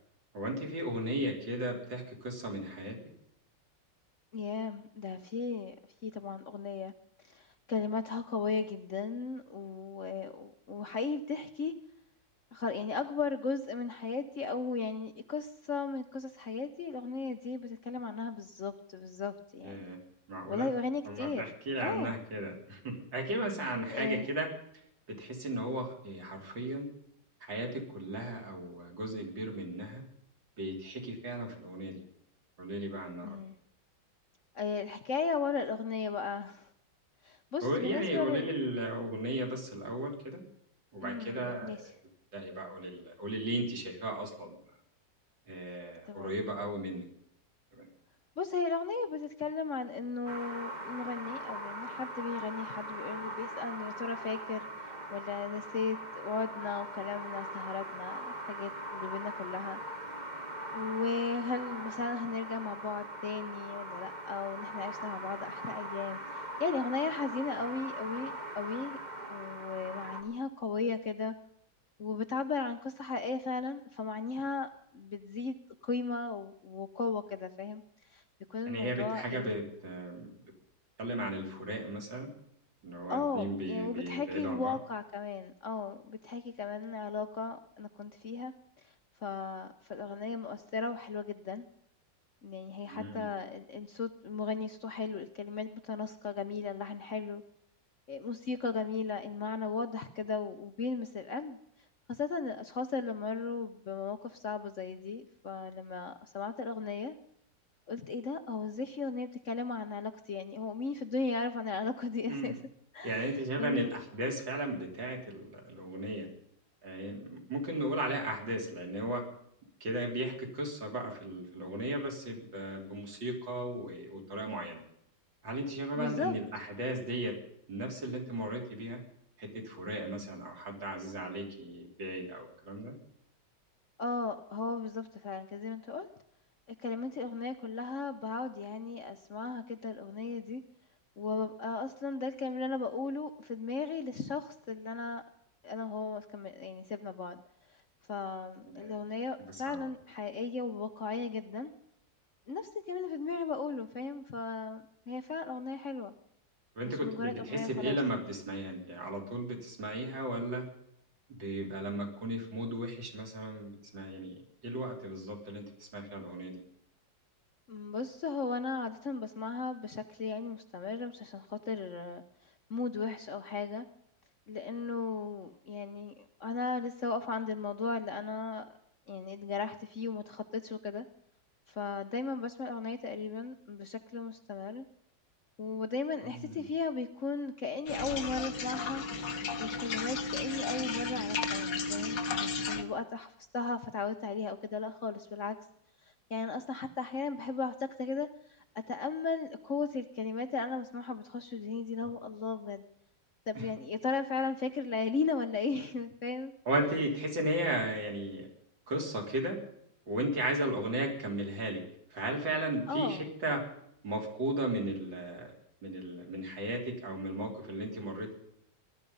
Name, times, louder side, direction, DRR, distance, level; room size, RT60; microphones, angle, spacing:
voice 1, 0.3-3.0 19.6-20.0 20.3-20.7 21.0-24.5 25.1-26.9 27.4-30.0 30.6-32.0 32.6-33.4 37.6-40.4 40.9-41.9 42.3-44.6 45.5-47.1 47.7-47.9 78.7-80.3 81.0-82.3 82.8-84.8 92.9-93.2 112.3-112.6 113.0-116.3 116.8-119.2 119.8-124.8 125.4-127.4 127.7-129.0 129.4-133.0 148.7-149.0 149.5-149.8 156.8-160.6 161.4-166.6 186.3-186.7 202.0-202.1 203.6-203.7 206.7-208.5 208.9-209.6 210.1-211.8 212.1-213.6 214.0-215.5 215.8-218.3, right 1 dB, 80° right, 1 dB, 4.2 m, -35 dB
voice 2, 4.3-5.7 6.0-6.9 7.2-11.7 12.5-19.7 20.5-21.4 21.8-22.1 23.9-24.3 33.2-33.6 34.5-36.7 37.2-38.5 41.0-41.8 46.1-46.3 48.4-59.8 60.7-69.0 69.3-71.3 72.0-74.7 74.9-75.5 75.8-77.8 78.1-78.2 78.5-79.6 83.1-88.5 89.2-91.7 92.4-97.4 98.1-101.6 102.1-107.1 107.9-112.5 112.9-113.3 113.6-114.0 125.9-126.4 134.0-136.1 136.8-140.6 141.2-145.2 145.6-147.4 147.7-147.8 148.1-151.7 152.5-156.1 156.8-158.0 167.7-172.2 172.7-173.9 174.5-178.7 179.1-181.1 181.7-184.9 185.6-189.0 189.6-195.6 196.3-202.8 203.5-206.5 212.9-213.2, left 5 dB, 55° left, 8 dB, 0.9 m, -36 dB
sound 1, 50.3-70.2, right 1 dB, 25° right, 1.8 m, -41 dB
sound 2, 187.9-192.8, left 4 dB, 70° left, 1.7 m, -34 dB
19.5 x 12.0 x 5.4 m, 0.72 s
omnidirectional pair, 2.0 m